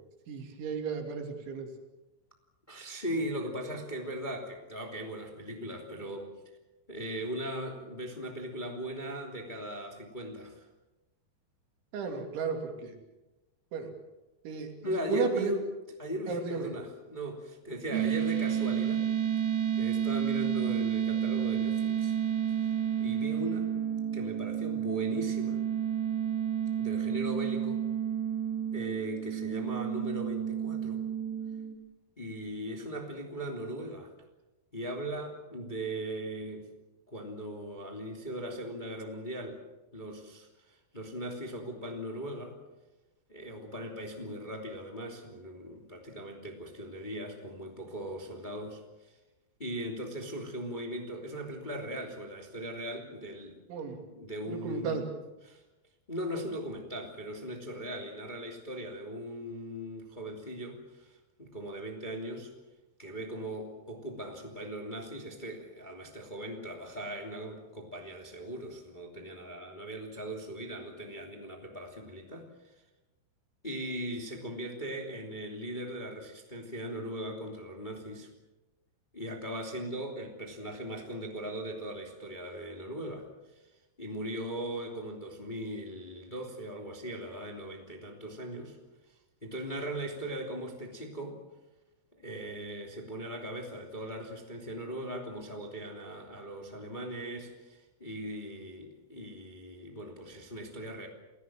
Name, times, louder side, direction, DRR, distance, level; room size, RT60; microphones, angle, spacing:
voice 1, 0.3-1.7 11.9-12.9 13.7-13.9 14.5-15.5 16.3-16.7 53.7-54.0 54.6-55.0, right 5 dB, 80° right, 4 dB, 5.2 m, -34 dB
voice 2, 2.7-6.3 6.9-10.7 14.8-19.1 19.8-22.1 22.6-22.7 23.0-23.7 24.1-25.6 26.8-27.8 28.7-31.0 32.2-34.1 34.7-36.7 37.1-39.6 39.9-42.6 43.3-49.1 49.6-53.6 54.1-55.1 55.4-55.6 56.1-62.5 63.0-72.7 73.6-78.3 79.1-83.3 83.5-83.6 84.0-88.8 89.4-91.4 92.2-101.1, right 1 dB, 15° left, 2 dB, 2.1 m, -39 dB
sound 1, 17.9-31.7, right 9 dB, 55° right, 3.7 m, -31 dB
30.0 x 17.0 x 7.6 m, 1.0 s
omnidirectional pair, 5.3 m